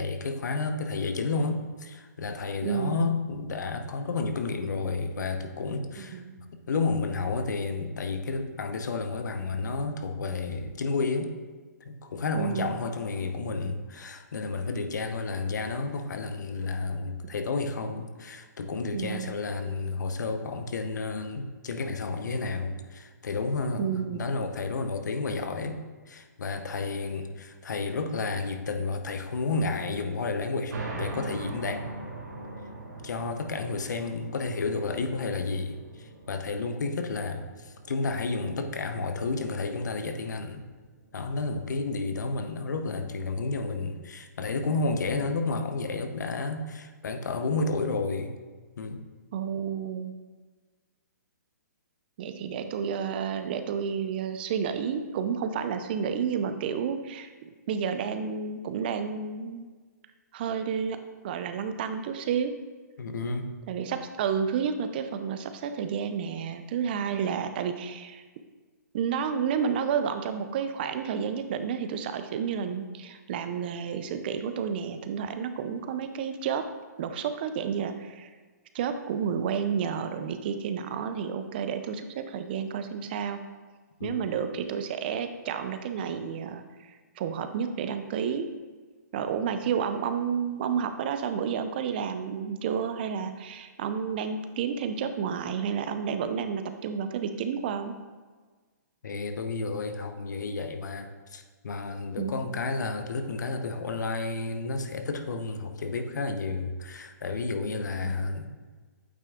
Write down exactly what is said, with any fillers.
cái khóa đó, cái thầy dạy chính luôn á, là thầy Ừ. đó đã có rất là nhiều kinh nghiệm rồi. Và tôi cũng lúc mà mình học á thì tại vì cái bằng TESOL là một cái bằng mà nó thuộc về chính quy á, cũng khá là quan trọng Ừ. thôi trong nghề nghiệp của mình, nên là mình phải điều tra coi là cha nó có phải là là thầy tốt hay không. Tôi cũng điều tra Ừ. xem là hồ sơ của ổng trên ờ, trên các mạng xã hội như thế nào. Thì đúng ha, Ừ. đó là một thầy rất là nổi tiếng và giỏi. Và thầy thầy rất là nhiệt tình và thầy không muốn ngại dùng body language để có thể diễn đạt cho tất cả người xem có thể hiểu được là ý của thầy là gì. Và thầy luôn khuyến khích là chúng ta hãy dùng tất cả mọi thứ trên cơ thể chúng ta để dạy tiếng Anh. Đó, đó là một cái điều gì đó mình nó rất là truyền cảm hứng cho mình. Và thầy nó cũng không còn trẻ nữa, lúc mà ông dạy lúc đã khoảng cỡ bốn mươi tuổi rồi. Ừ. Ồ, vậy thì để tôi ờ, để tôi ờ, suy nghĩ, cũng không phải là suy nghĩ nhưng mà kiểu bây giờ đang cũng đang hơi l- gọi là lăn tăn chút xíu. Ừ. Tại vì sắp ừ thứ nhất là cái phần là sắp xếp thời gian nè, thứ hai là tại vì nó nếu mà nó gói gọn trong một cái khoảng thời gian nhất định đó, thì tôi sợ kiểu như là làm nghề sự kiện của tôi nè, thỉnh thoảng nó cũng có mấy cái job đột xuất có dạng như là job của người quen nhờ rồi này kia kia nọ, thì ok để tôi sắp xếp thời gian coi xem sao. Ừ. Nếu mà được thì tôi sẽ chọn ra cái ngày ờ, phù hợp nhất để đăng ký. Rồi ủa mà chiêu ông ông ông học cái đó xong bữa giờ ông có đi làm chưa, hay là ông đang kiếm thêm job ngoài, hay là ông đang vẫn đang là tập trung vào cái việc chính của ông? Thì tôi bây giờ tôi học như vậy mà mà được có một Ừ. cái là tôi thích một cái là tôi học online nó sẽ thích hơn học trực tiếp khá là nhiều. Tại ví dụ như là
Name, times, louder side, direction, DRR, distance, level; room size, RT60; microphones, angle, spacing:
voice 1, 0.0-6.2 6.5-11.3 11.8-25.8 26.1-31.8 33.0-40.6 41.1-48.3 48.8-49.0 63.0-63.5 84.0-84.2 99.0-108.5, left 3 dB, 75° left, 7 dB, 0.8 m, -31 dB
voice 2, 2.6-3.1 6.0-6.4 12.4-12.8 18.9-19.3 23.8-24.3 49.3-50.1 52.2-59.7 60.3-62.5 63.7-68.2 68.9-76.7 77.0-78.3 78.7-83.4 84.0-88.5 89.1-98.0 102.2-102.6 108.0-108.2, right 7 dB, 35° right, 9 dB, 0.4 m, -31 dB
sound 1, 30.7-41.8, right 2 dB, 90° right, 1.8 m, -42 dB
8.5 x 3.5 x 3.5 m, 1.4 s
hypercardioid pair, 160°, 10 cm